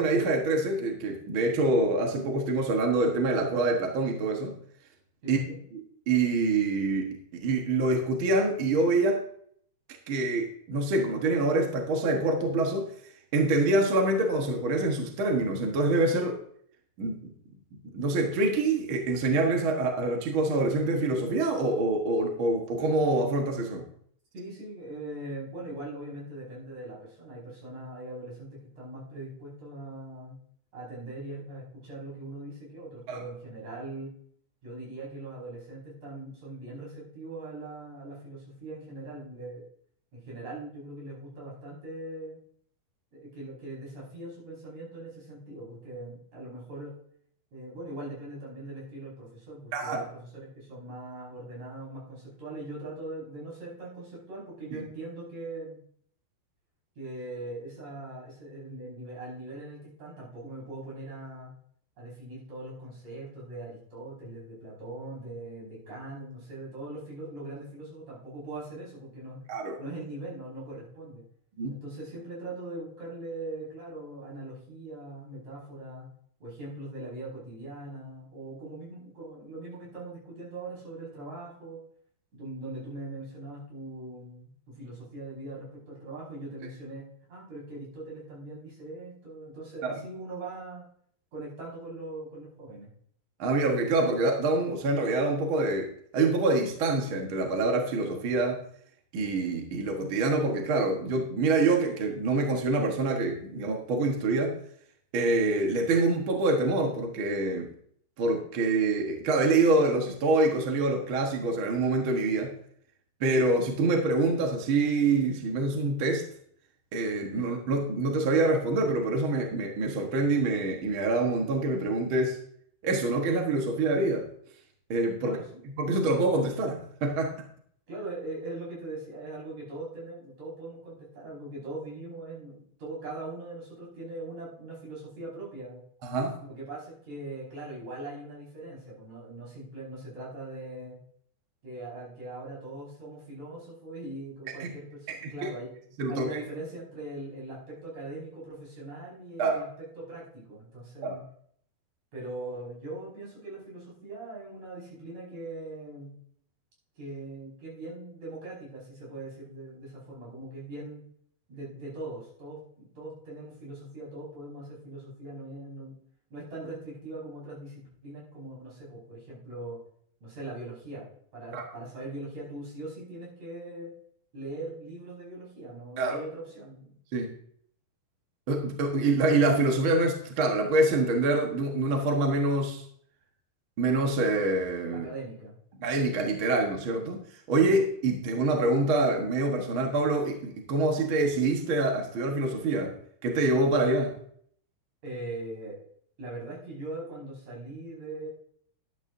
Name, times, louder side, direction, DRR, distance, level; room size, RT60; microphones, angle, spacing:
voice 1, 0.0-4.5 5.3-5.4 5.7-9.2 10.1-12.9 13.3-16.4 17.0-17.3 17.8-23.9 33.1-33.2 49.7-50.0 54.7-54.8 69.5-69.7 71.6-71.8 89.8-89.9 93.4-98.6 99.1-104.6 105.1-107.7 108.2-112.5 113.2-116.2 116.9-122.4 122.8-124.3 124.9-125.4 125.8-127.3 136.0-136.3 144.6-144.7 145.2-145.5 146.0-146.3 149.4-149.6 151.0-151.2 171.5-171.7 176.0-176.2 177.1-177.3 178.5-182.8 183.8-185.1 185.8-192.9 193.2-194.1, right 2 dB, 70° right, 2 dB, 1.2 m, -26 dB
voice 2, 5.2-5.6 24.3-30.4 30.7-34.1 34.6-39.6 40.1-42.4 43.1-46.9 47.5-55.8 57.0-61.5 62.0-69.5 69.8-71.2 71.7-76.1 76.4-81.8 82.3-90.8 91.3-92.9 125.2-125.6 127.9-135.8 136.4-141.0 141.6-145.7 146.1-149.7 150.0-151.2 152.1-156.1 157.0-161.0 161.5-165.9 166.3-169.8 170.2-173.9 174.3-176.9 185.0-185.6 187.7-187.8 195.0-195.8 196.2-198.3, right 2 dB, 45° right, -5 dB, 6.5 m, -41 dB
12.0 x 11.0 x 2.7 m, 0.62 s
omnidirectional pair, 4.6 m